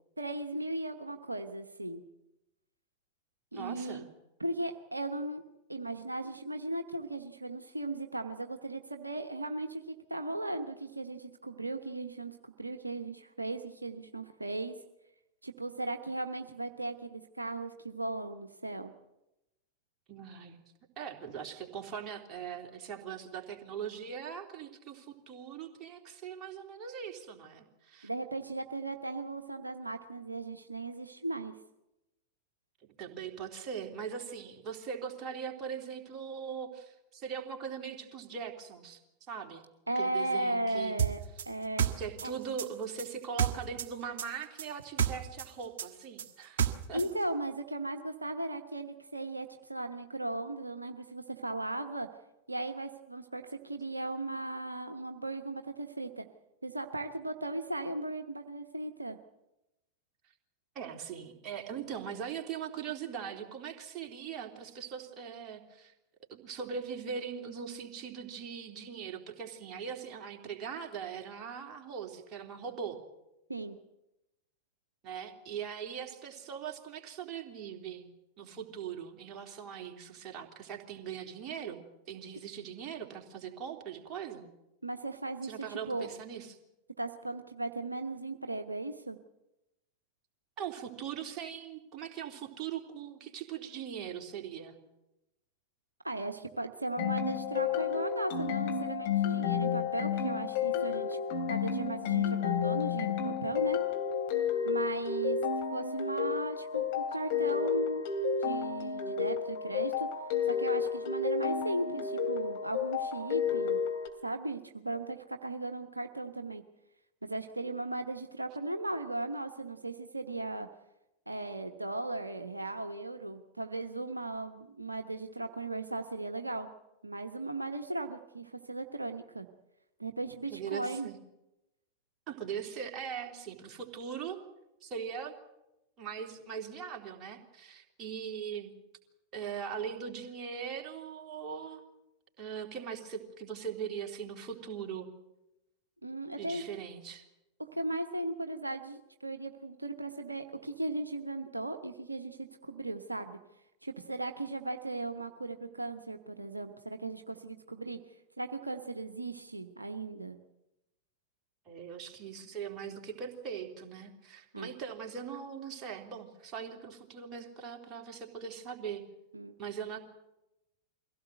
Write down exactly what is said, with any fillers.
três mil e alguma coisa, assim. Nossa! E, porque eu não. Imaginar, a gente imagina aquilo que a gente vê nos filmes e tal, mas eu gostaria de saber realmente o que que tá rolando, o que que a gente descobriu, o que que a gente não descobriu, o que a gente fez, o que a gente não fez. Tipo, será que realmente vai ter aqueles carros que voam no céu? Ai, é, mas acho que conforme a- é, esse avanço da tecnologia, acredito que o futuro tenha que ser mais ou menos isso, não é? De repente já teve até a revolução das máquinas e a gente nem existe mais. Também pode ser. Mas assim, você gostaria, por exemplo, seria alguma coisa meio tipo os Jacksons, sabe? Aquele desenho que, É, que é, é tudo, você se coloca dentro de uma máquina e ela te veste a roupa, assim. Então, mas o que eu mais gostava era aquele que você ia, tipo, sei lá, no micro-ondas, eu não lembro se você falava, e aí vai, vamos supor que você queria uma, um hambúrguer com batata frita. Você só aperta o botão e sai o hambúrguer com batata frita. É, assim, é, então, mas aí eu tenho uma curiosidade, como é que seria para as pessoas é, sobreviverem no sentido de dinheiro? Porque assim, aí assim, a empregada era a Rose, que era uma robô, Sim. né? E aí as pessoas, como é que sobrevivem no futuro em relação a isso, será? Porque será que tem ganha dinheiro? Tem, existe dinheiro para fazer compra de coisa? Mas você faz Você já isso, parou para pensar tipo, nisso? você tá supondo que vai ter menos emprego, é isso? É um futuro sem. Como é que é um futuro com que tipo de dinheiro seria? Ah, eu acho que pode ser uma moeda de troca igual a nossa, não necessariamente dinheiro e papel, porque eu acho que isso a gente, cada dia mais a gente abandona o dinheiro e papel, né? Mas que fosse uma, tipo, um cartão de, de débito e crédito, só que eu acho que de maneira mais simples, tipo, algum chip, sabe? Tipo, para não ter que ficar carregando um cartão também. Mas acho que teria uma moeda de troca normal, igual a nossa. Não sei se seria é, dólar, real, euro. Talvez uma moeda de troca universal seria legal. Mais uma moeda de troca que fosse eletrônica. De repente, Poderia ser. Bitcoin. Ah, poderia ser, é, sim, para o futuro seria mais, mais viável, né? E é, além do dinheiro, é, o que mais que você, que você veria assim no futuro Hum, eu de tenho diferente? O que eu mais tenho curiosidade, tipo, eu iria pro futuro pra saber o que que a gente inventou e o que que a gente descobriu, sabe? Tipo, será que já vai ter uma cura pro câncer, por exemplo? Será que a gente conseguiu descobrir? Será que o câncer existe ainda? É, eu acho que isso seria mais do que perfeito, né? Mas então, mas eu não, não sei. Bom, só indo para o futuro mesmo para para você poder saber. Hum. Mas eu não.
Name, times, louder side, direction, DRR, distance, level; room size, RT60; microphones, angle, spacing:
voice 1, 0.2-2.0 3.5-4.0 4.4-5.4 5.7-14.7 15.4-18.9 28.0-31.5 39.9-41.2 41.5-42.3 46.9-52.1 52.5-56.2 56.6-59.2 73.5-73.8 84.8-86.1 87.0-89.2 96.0-101.2 101.5-103.8 104.6-105.4 105.7-108.0 108.4-110.1 110.5-113.8 114.2-116.6 117.2-120.7 121.3-126.7 127.0-129.5 130.0-131.1 146.0-146.6 147.7-153.4 153.8-158.0 158.4-160.4 164.5-164.7 169.3-169.5, right 2 dB, 80° right, 6 dB, 1.1 m, -37 dB
voice 2, 3.5-4.0 20.1-20.6 21.0-28.1 32.8-39.6 39.9-41.0 42.0-47.0 60.7-65.9 66.3-73.0 75.0-78.1 78.4-81.8 82.1-84.4 85.4-86.6 90.6-94.8 130.5-131.2 132.3-134.4 134.8-135.3 136.0-138.7 139.3-141.8 142.4-145.1 146.4-147.2 161.7-169.0 169.6-170.0, right 7 dB, 35° right, 2 dB, 3.2 m, -40 dB
sound 1, 41.0-43.9 44.2-47.1, right 7 dB, 60° right, 1.8 m, -30 dB
sound 2, 97.0-114.1, left 7 dB, 50° left, 3.0 m, -31 dB
23.5 x 16.5 x 7.9 m, 0.93 s
figure-of-eight pair, 90°, 0 cm